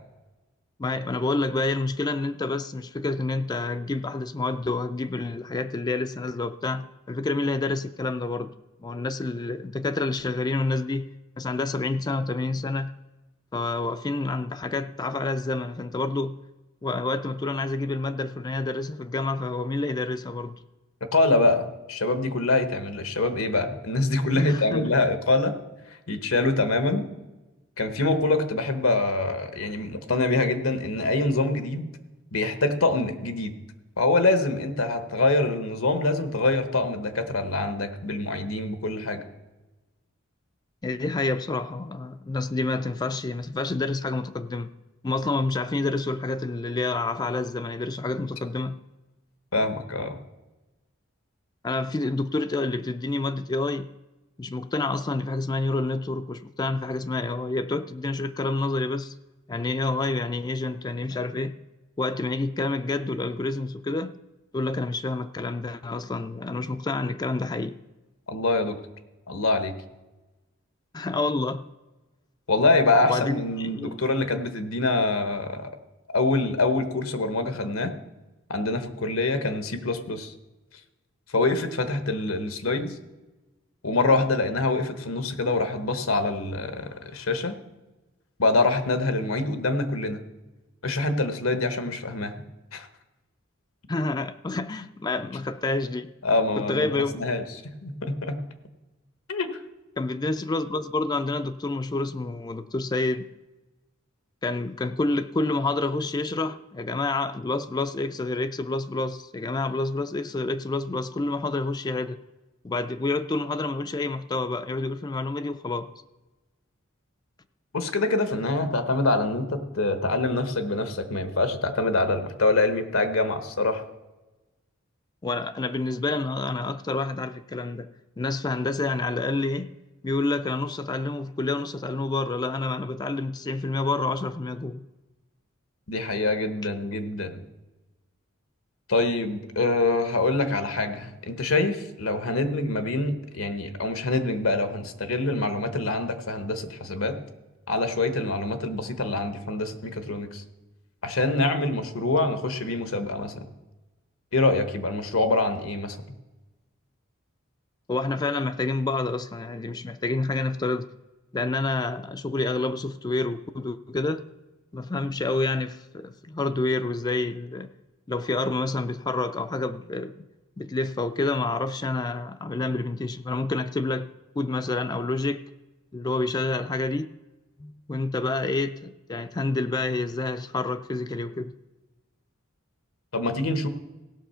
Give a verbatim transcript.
ما انا بقول لك بقى، هي المشكله ان انت بس مش فكره ان انت هتجيب احدث مواد وهتجيب الحاجات اللي هي لسه نازله وبتاع. الفكره مين اللي هيدرس الكلام ده برضه؟ ما هو الناس ال- الدكاتره اللي شغالين والناس دي ناس عندها سبعين سنه و80 سنه، فواقفين عند حاجات عفى عليها الزمن. فانت برضه و- وقت ما تقول انا عايز اجيب الماده الفلانيه ادرسها في الجامعه، فهو مين اللي هيدرسها برضه؟ إقالة بقى، الشباب دي كلها يتعمل لها، الشباب إيه بقى، الناس دي كلها يتعمل لها إقالة، يتشالوا تماما. كان في مقولة كنت بحب آه، يعني مقتنع بيها جدا، إن أي نظام جديد بيحتاج طقم جديد. فهو لازم أنت هتغير النظام، لازم تغير طقم الدكاترة اللي عندك بالمعيدين بكل حاجة. هي دي حقيقة بصراحة. الناس دي ما تنفعش ما تنفعش تدرس حاجة متقدمة. هم أصلا مش عارفين يدرسوا الحاجات اللي هي عفى عليها الزمن، يدرسوا حاجات متقدمة. فاهمك اه. أنا في الدكتورة اللي بتديني مادة اي اي مش مقتنع أصلا إن في حاجة اسمها نيورال نتورك، مش مقتنع إن في حاجة اسمها اي اي. هي بتقعد تدينا شوية كلام نظري بس، يعني ايه اي اي، يعني ايه ايجنت، يعني ايه مش عارف ايه. وقت ما يجي الكلام الجد والالجوريزمز وكده تقول لك أنا مش فاهم الكلام ده. أنا أصلا أنا مش مقتنع إن الكلام ده حقيقي. الله يا دكتور، الله عليك. اه والله. والله يبقى احسن وبعدين من الدكتوره اللي كانت بتدينا. اول اول كورس برمجه خدناه عندنا في الكليه كان سي بلس بلس. فوقفت فتحت ال- السلايدز، ومره واحده لقيناها وقفت في النص كده وراحت بص على ال- الشاشه. وبعدها راحت نادها للمعيد قدامنا كلنا: اشرح انت السلايد دي عشان مش فاهماها. ما ما خدتهاش دي. اه، كنت ما ما غايب يوم. درسناهاش. كان بيدينا سي بلس بلس برضه. عندنا دكتور مشهور اسمه دكتور سيد. كان كان كل كل محاضرة يخش يشرح: يا جماعة بلس بلس إكس غير إكس بلس بلس، يا جماعة بلس بلس إكس غير إكس بلس بلس. كل محاضرة يخش يعيدها، وبعد ويقعد طول المحاضرة ما يقولش أي محتوى بقى، يقعد يقول في المعلومة دي وخلاص. بص، كده كده في النهايه هتعتمد على ان انت ت- تعلم نفسك بنفسك، ما ينفعش تعتمد على المحتوى العلمي بتاع الجامعه الصراحه. وأنا أنا بالنسبة لي أنا أنا أكتر واحد عارف الكلام ده. الناس في هندسة يعني على الأقل إيه بيقول لك أنا نص أتعلمه في الكلية ونص أتعلمه بره. لا، أنا أنا بتعلم تسعين في المية بره و10% جوه. دي حقيقه جدا جدا. طيب أه هقول لك على حاجة. انت شايف لو هندمج ما بين، يعني او مش هندمج بقى، لو هنستغل المعلومات اللي عندك في هندسة حاسبات على شوية المعلومات البسيطة اللي عندي في هندسة ميكاترونكس، عشان نعمل مشروع نخش بيه مسابقة مثلا، ايه رأيك يبقى المشروع عبارة عن ايه مثلا؟ هو احنا فعلا محتاجين بعض اصلا، يعني دي مش محتاجين حاجه نفترضها. لان انا شغلي اغلبه سوفت وير وكود وكده، ما فهمش قوي يعني في, في الهاردوير وازاي ال- لو في ارم مثلا بيتحرك او حاجه ب- بتلف او كده، ما اعرفش انا اعمل لها امبلمنتيشن. فانا ممكن اكتب لك كود مثلا او لوجيك اللي هو بيشغل الحاجه دي، وانت بقى ايه ت- يعني تهندل بقى هي ازاي هتتحرك فيزيكالي وكده. طب ما تيجي نشوف.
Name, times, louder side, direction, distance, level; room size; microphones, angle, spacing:
voice 1, 0.8-8.5 8.8-12.9 13.5-16.4 16.8-20.6 24.3-24.9 40.8-44.7 45.0-48.8 51.6-53.9 54.4-59.1 59.5-61.6 62.0-64.2 64.5-67.8 70.9-71.6 72.6-72.7 73.0-74.0 93.9-96.1 96.6-97.2 100.0-103.3 104.4-112.2 112.6-115.9 125.2-127.9 128.2-129.7 130.0-134.9 157.9-160.9 161.3-164.3 164.7-167.7 168.1-170.3 170.6-175.4 175.9-177.1 177.6-181.6, left 3 dB, 20° left, 0.3 m, -28 dB
voice 2, 21.1-25.5 26.1-27.1 27.8-31.9 32.3-33.5 34.0-39.2 49.5-50.2 68.3-68.8 69.3-69.7 72.5-75.7 76.1-77.9 78.5-80.3 81.3-83.0 83.8-87.6 88.4-90.2 90.8-92.4 92.7-92.9 96.2-96.9 97.1-98.4 99.3-99.5 117.7-123.8 135.9-137.4 138.9-147.2 147.7-150.4 151.0-153.4 154.3-156.0 183.1-183.7, left 2 dB, 85° left, 1.1 m, -25 dB
16.5 x 6.3 x 5.6 m
head